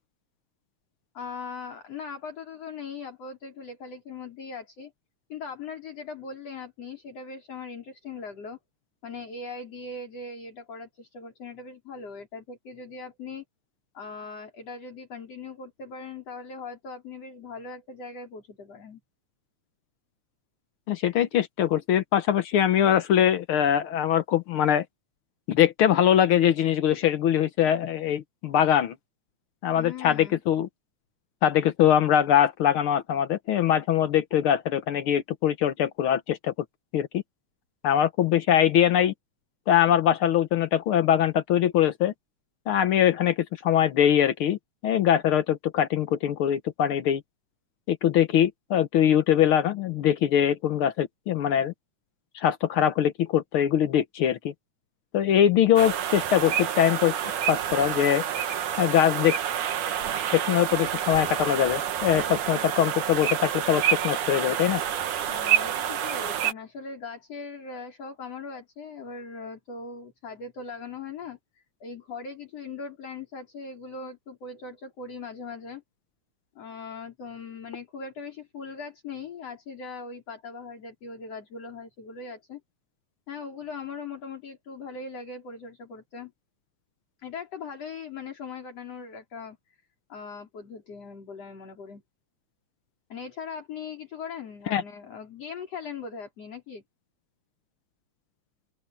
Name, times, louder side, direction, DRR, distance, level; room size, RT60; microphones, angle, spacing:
voice 1, 1.1-4.9 5.3-8.6 9.0-13.4 13.9-19.0 29.7-30.4 65.3-75.8 76.6-82.6 83.3-86.3 87.2-89.6 90.1-92.0 93.1-96.8, left 4 dB, 55° left, 5.6 m, -40 dB
voice 2, 20.9-24.8 25.5-28.9 29.6-30.7 31.4-36.5 36.9-37.2 37.8-39.1 39.7-42.1 42.7-47.2 47.9-51.7 52.3-54.5 55.1-57.1 57.5-58.2 58.8-59.4 60.3-64.8 94.7-94.8, left 10 dB, 70° left, 1.3 m, -22 dB
sound 1, 55.8-66.5, right 10 dB, 90° right, 3.1 m, -28 dB
open air
omnidirectional pair, 3.4 m